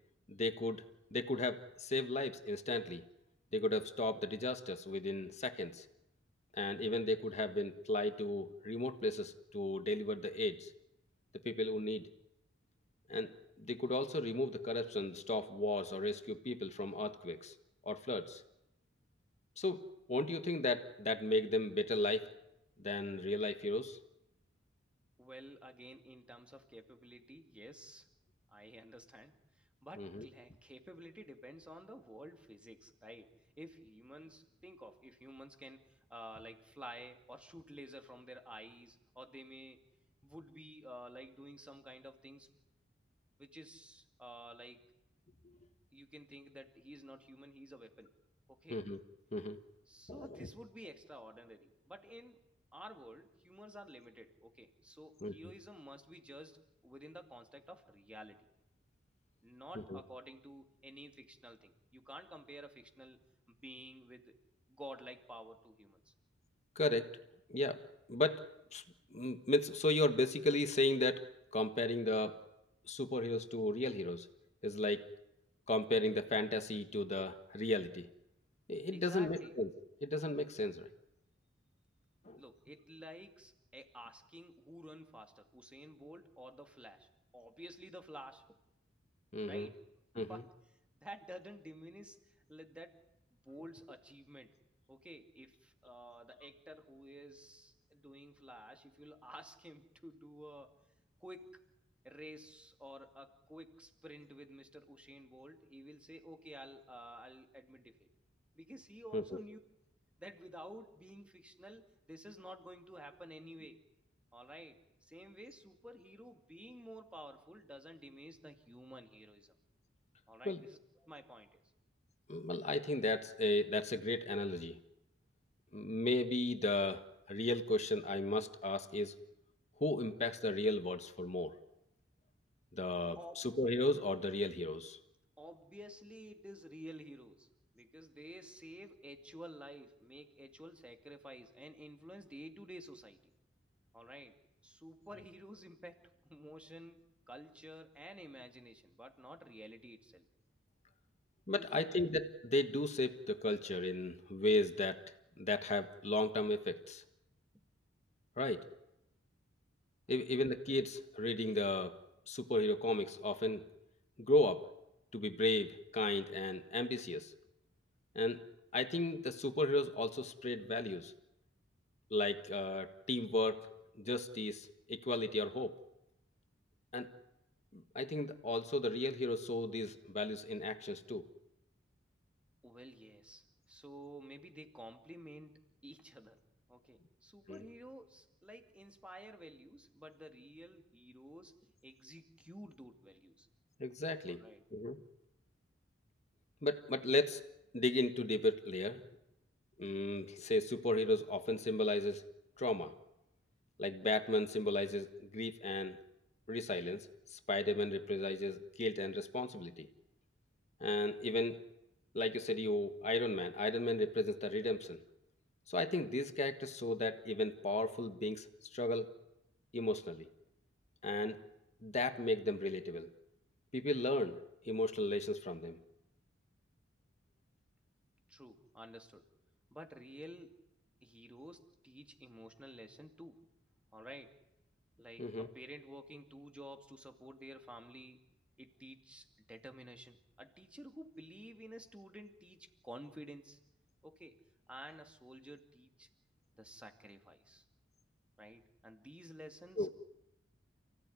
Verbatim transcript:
They could they could have saved lives instantly. They could have stopped the disasters within seconds. And even they could have been fly to remote places to deliver the aids, the people who need. And they could also remove the corruption, stop wars, or rescue people from earthquakes or floods. So, won't you think that that make them better life than real life heroes? Well, again, in terms of capability, yes, I understand. But Hmm. cla- capability depends on the world physics, right? If humans think of if humans can uh, like fly or shoot laser from their eyes, or they may would be uh, like doing some kind of things which is uh, like you can think that he is not human, he is a weapon. Okay, Hmm. Hmm. so this would be extraordinary. But in our world, humors are limited. Okay. So Hmm. heroism must be judged within the construct of reality, not Hmm. according to any fictional thing. You can't compare a fictional being with godlike power to humans. Correct. Yeah. But mm, means so you're basically saying that comparing the superheroes to real heroes is like comparing the fantasy to the reality. It doesn't make Exactly. sense. It doesn't make sense, right? Look, it likes a asking who run faster, Usain Bolt or the Flash. Obviously, the Flash, right? Mm-hmm. Mm-hmm. But that doesn't diminish like that bold's achievement. Okay, if uh, the actor who is doing Flash, if you'll ask him to do a quick race or a quick sprint with Mr. Usain Bolt, he will say okay, i'll uh, I'll admit defeat, because he also knew Mm-hmm. that without being fictional, this is not going to happen anyway. All right. Same way, superhero being more powerful doesn't diminish the human heroism. All right. Well, This is what my point is. well, I think that's a that's a great analogy. Maybe the real question I must ask is who impacts the real worlds for more, the superheroes or the real heroes? Obviously, it is real heroes because they save actual life, make actual sacrifice, and influence day to day society. All right. Superheroes impact emotion, culture, and imagination, but not reality itself. But I think that they do shape the culture in ways that that have long-term effects, right? E- Even the kids reading the superhero comics often grow up to be brave, kind, and ambitious. And I think the superheroes also spread values like uh, teamwork, justice, equality, or hope. And I think that also the real heroes show these values in actions too. Well, yes. So maybe they complement each other. Okay. Superheroes like inspire values, but the real heroes execute those values. All Exactly. right. Mhm. But but let's dig into debate layer. Mm, say superheroes often symbolizes trauma, like Batman symbolizes grief and resilience. Spider-Man represents guilt and responsibility, and even like you said, you Iron Man. Iron Man represents the redemption. So I think these characters show that even powerful beings struggle emotionally, and that make them relatable. People learn emotional lessons from them. True. Understood. But real heroes teach emotional lesson too. All right. Like a Mhm. parent working two jobs to support their family, it teaches determination. A teacher who believe in a student teach confidence. Okay. And a soldier teach the sacrifice, right? And these lessons True.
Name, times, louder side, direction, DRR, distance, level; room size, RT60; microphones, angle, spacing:
voice 1, 0.3-3.0 3.5-5.8 6.5-10.7 11.4-12.1 13.1-17.5 17.9-18.4 19.6-19.8 20.1-22.3 22.8-24.0 30.0-30.3 48.7-49.0 49.3-49.6 50.1-50.5 55.2-55.3 59.9-60.0 66.7-67.1 67.5-67.8 68.1-68.4 68.7-68.8 69.1-71.2 71.5-72.4 72.9-74.3 74.6-75.0 75.7-78.1 78.7-79.7 80.0-80.9 82.2-82.4 89.3-89.7 90.2-90.4 109.1-109.2 120.4-120.6 122.3-124.8 125.7-127.0 127.3-129.1 129.8-131.5 132.7-135.0 151.5-155.0 155.4-157.0 158.4-158.6 160.1-161.9 162.3-163.6 164.2-164.6 165.1-167.3 168.1-168.4 168.7-171.1 172.1-173.7 174.0-175.8 176.9-177.1 177.7-181.2 187.5-187.6 193.8-194.4 194.7-195.0 196.6-197.4 197.7-199.0 199.8-202.2 202.6-202.9 203.8-206.0 206.5-209.9 210.8-211.6 212.1-215.0 215.7-218.5 218.7-219.1 219.7-220.3 221.0-221.4 221.8-223.1 223.7-224.4 224.6-225.8 235.2-235.5 249.8-249.9, left 2 dB, 40° left, 9 dB, 1.5 m, -35 dB
voice 2, 25.2-28.1 28.5-33.3 33.6-39.8 40.2-42.5 43.4-44.8 45.9-48.1 48.5-48.8 49.9-52.4 52.7-58.4 59.4-63.2 63.5-64.4 64.7-66.1 78.9-79.5 82.4-87.1 87.3-88.6 89.5-89.8 90.1-90.5 90.9-92.9 93.3-94.5 94.9-100.7 101.2-101.6 102.0-108.1 108.5-109.6 110.2-113.8 114.3-119.5 120.3-121.6 133.2-133.4 135.4-137.5 137.7-143.2 143.9-144.4 144.6-147.0 147.3-150.3 151.5-151.8 157.5-157.6 160.1-160.4 182.6-186.4 186.7-193.5 194.3-194.6 228.3-229.2 229.7-230.6 231.0-233.4 233.9-234.4 235.0-238.2 238.6-243.6 244.0-244.4 244.7-246.1 246.6-247.6 248.4-249.9, equal, 5° right, 5 dB, 2.3 m, -53 dB
29.5 x 17.0 x 9.5 m, 0.89 s
head